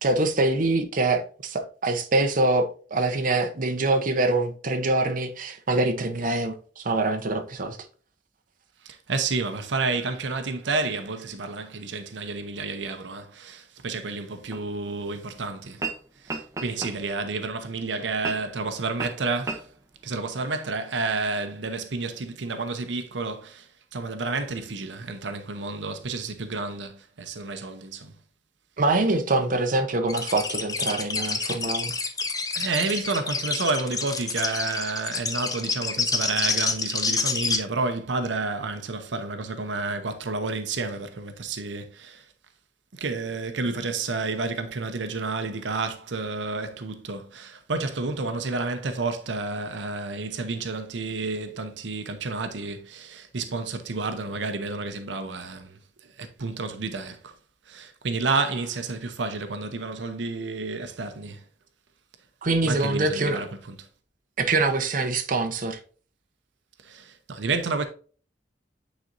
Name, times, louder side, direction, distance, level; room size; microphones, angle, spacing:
voice 1, 0.0-7.8 28.8-31.9 62.4-63.4 64.4-65.8, right 2 dB, 50° right, 0.9 m, -24 dB
voice 2, 8.8-15.9 16.2-19.7 20.0-28.2 31.4-31.6 32.5-42.3 42.9-57.3 57.7-61.4 62.6-63.9 66.8-67.8, right 3 dB, 85° right, 0.7 m, -30 dB
Japan Matsudo Stepping on Small Manhole Cover, 14.5-14.6 15.6-16.0 16.3-17.3 18.2-18.6 19.0-19.1 19.4-19.6, right 3 dB, 20° right, 1.0 m, -32 dB
sound 1, 30.1-37.6, left 4 dB, 20° left, 0.7 m, -27 dB
9.1 x 4.1 x 2.6 m
head